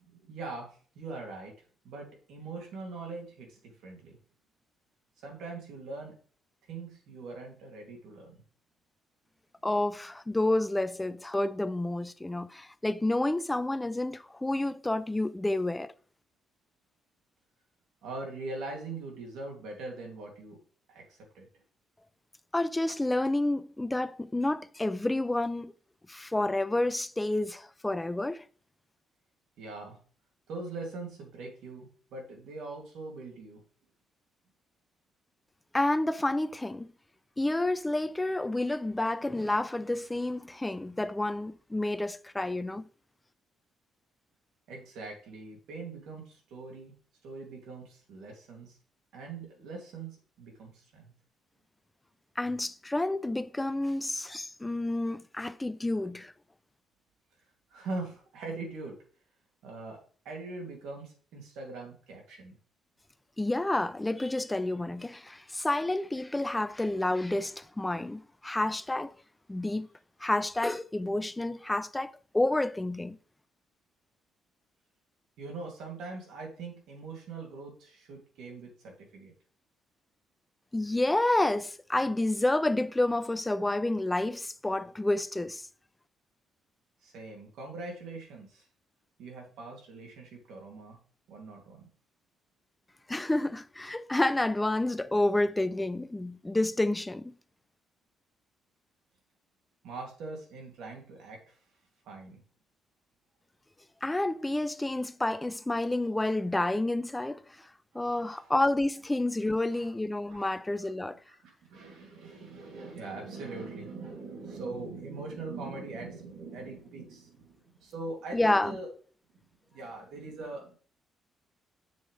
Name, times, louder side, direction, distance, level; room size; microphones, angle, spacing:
voice 1, 0.0-1.5 1.8-4.2 5.2-6.1 6.7-8.4 18.0-20.6 20.9-21.5 29.6-30.0 30.5-33.6 44.7-46.9 47.2-48.8 49.1-51.1 57.7-59.0 59.6-60.0 60.2-62.6 75.4-79.3 87.0-88.6 89.2-91.0 91.3-91.9 99.8-101.6 102.0-102.4 107.9-108.5 109.7-109.9 110.3-110.6 111.3-118.9 119.7-120.7, right 3 dB, 85° right, 2.6 m, -42 dB
voice 2, 9.6-15.9 22.5-25.7 26.1-28.4 35.7-36.9 37.4-42.9 52.4-56.3 63.4-69.1 69.5-69.9 70.2-73.2 80.7-85.7 93.1-97.3 104.0-107.4 107.9-111.2 118.3-118.8, left 2 dB, 15° left, 0.5 m, -29 dB
7.2 x 7.0 x 3.3 m
cardioid pair, 90°, 0 cm